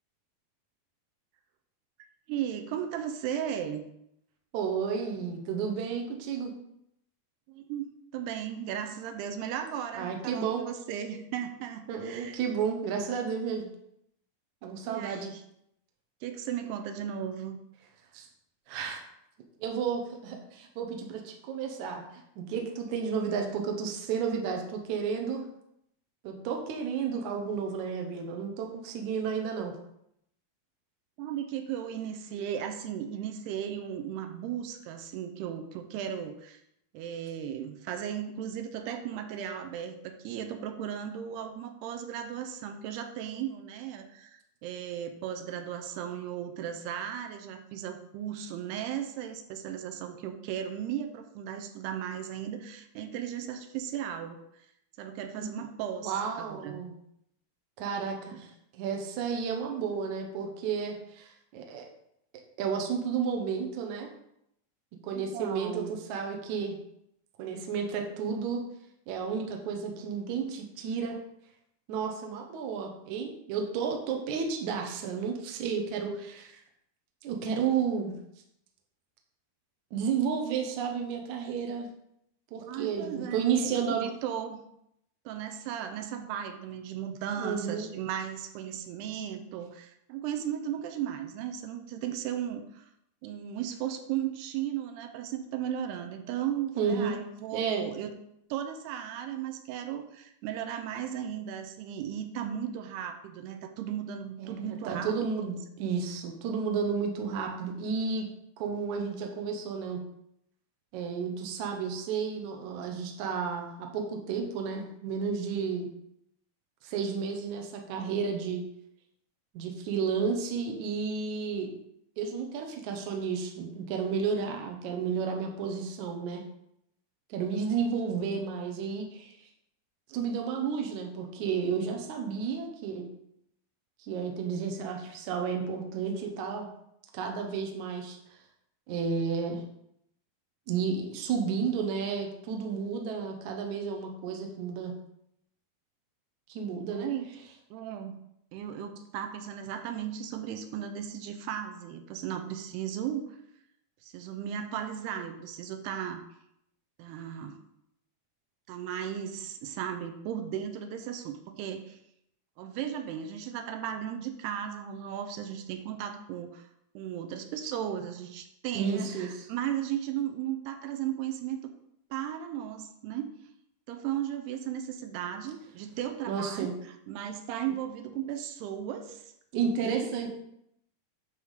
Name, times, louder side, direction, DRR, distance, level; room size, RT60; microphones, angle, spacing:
voice 1, 2.3-3.9 7.5-12.4 14.8-15.4 16.2-17.6 31.2-36.6 36.9-54.7 55.0-56.8 65.1-65.9 82.7-84.6 85.3-92.9 93.2-98.1 98.5-105.2 146.9-147.3 147.7-148.2 148.5-153.4 154.0-156.2 157.0-157.6 158.7-162.0 162.6-166.7 167.0-171.7 172.1-173.3 173.9-179.3 179.8-180.1, right 9 dB, 80° right, 6 dB, 2.7 m, -36 dB
voice 2, 4.5-6.5 9.9-10.6 11.9-13.7 14.6-15.3 18.1-18.3 18.7-19.0 19.6-22.0 22.4-25.4 26.2-29.7 55.4-55.5 56.0-56.9 57.8-61.9 62.6-64.1 65.0-66.7 67.4-68.6 69.1-71.2 71.9-76.6 77.2-78.1 79.9-81.9 82.5-84.1 87.4-87.9 96.8-97.1 97.5-97.9 104.4-108.3 108.6-110.0 110.9-115.9 116.8-118.6 119.5-121.7 122.2-126.4 127.3-129.3 130.1-133.1 134.0-136.7 137.1-138.2 138.9-139.6 140.7-144.9 146.5-147.1 168.7-169.3 176.3-176.7 179.5-180.3, right 6 dB, 65° right, 2 dB, 2.0 m, -32 dB
9.7 x 3.6 x 6.5 m, 0.77 s
omnidirectional pair, 4.7 m